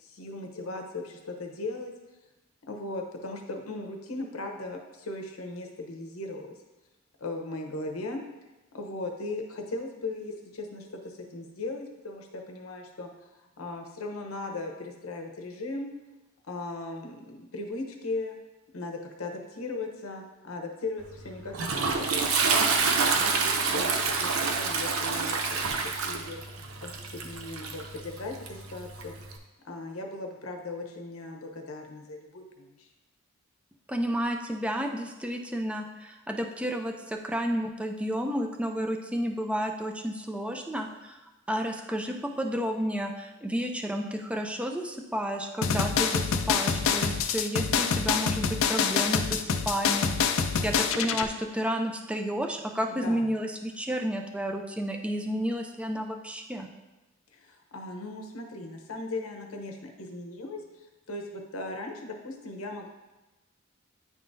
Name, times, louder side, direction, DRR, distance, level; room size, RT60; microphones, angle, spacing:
voice 1, 0.0-1.9 2.6-6.5 7.2-8.2 8.7-13.1 13.6-15.9 16.5-18.4 18.7-22.2 23.0-26.4 26.8-29.1 29.6-32.9 52.9-53.3 57.3-60.6 61.1-62.9, left 2 dB, 90° left, 3 dB, 0.9 m, -38 dB
Toilet flush, 21.0-29.4, right 4 dB, 85° right, 0.6 m, -28 dB
voice 2, 33.9-41.2 41.5-50.2 50.6-56.7, equal, 5° right, 3 dB, 0.4 m, -31 dB
sound 1, 45.6-51.3, left 6 dB, 70° left, 0.4 m, -26 dB
9.7 x 3.7 x 2.6 m, 1.1 s
head